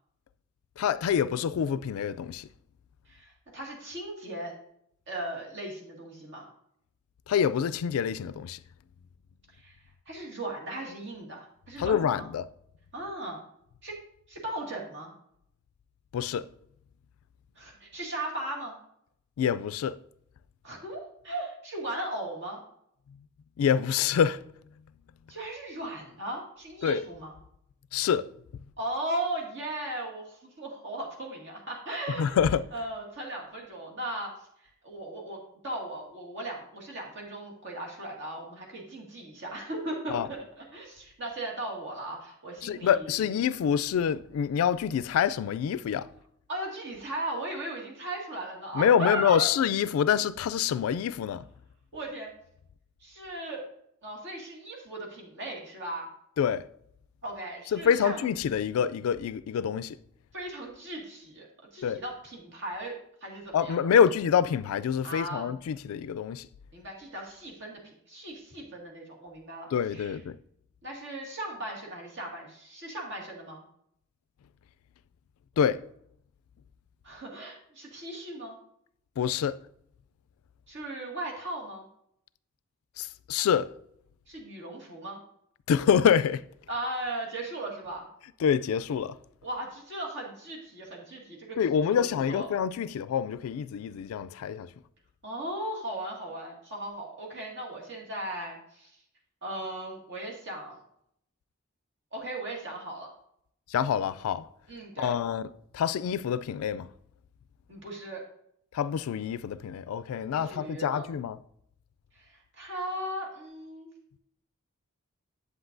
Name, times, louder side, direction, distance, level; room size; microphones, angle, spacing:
voice 1, 0.8-2.5 7.3-8.6 11.8-12.5 16.1-16.5 19.4-20.0 23.6-24.4 26.8-27.0 27.9-28.3 32.2-32.6 40.1-40.3 42.6-46.1 48.7-51.5 56.4-56.6 57.7-60.0 61.8-62.0 63.5-66.5 69.7-70.4 75.6-75.8 79.2-79.6 83.0-83.7 85.7-86.4 88.4-89.2 91.6-94.7 103.7-104.5 105.0-105.4 105.7-106.9 108.7-111.4, left 8 dB, 80° left, 0.3 m, -26 dB
voice 2, 3.1-4.5 5.1-6.5 9.6-9.8 10.1-12.3 12.9-13.4 13.8-14.0 14.3-15.1 17.6-18.7 20.6-22.6 25.3-27.4 28.8-32.4 32.7-43.1 46.5-49.5 51.9-52.3 53.0-53.6 54.0-56.1 57.2-58.3 60.3-63.0 63.2-63.8 65.0-65.5 66.7-70.2 70.8-73.6 77.0-78.6 80.7-81.9 84.3-85.2 86.7-88.1 89.4-92.5 95.2-99.0 99.4-100.8 102.1-103.1 104.7-105.2 107.7-108.2 110.4-111.1 112.1-113.9, right 1 dB, 60° right, 2.0 m, -37 dB
8.0 x 7.9 x 2.6 m
head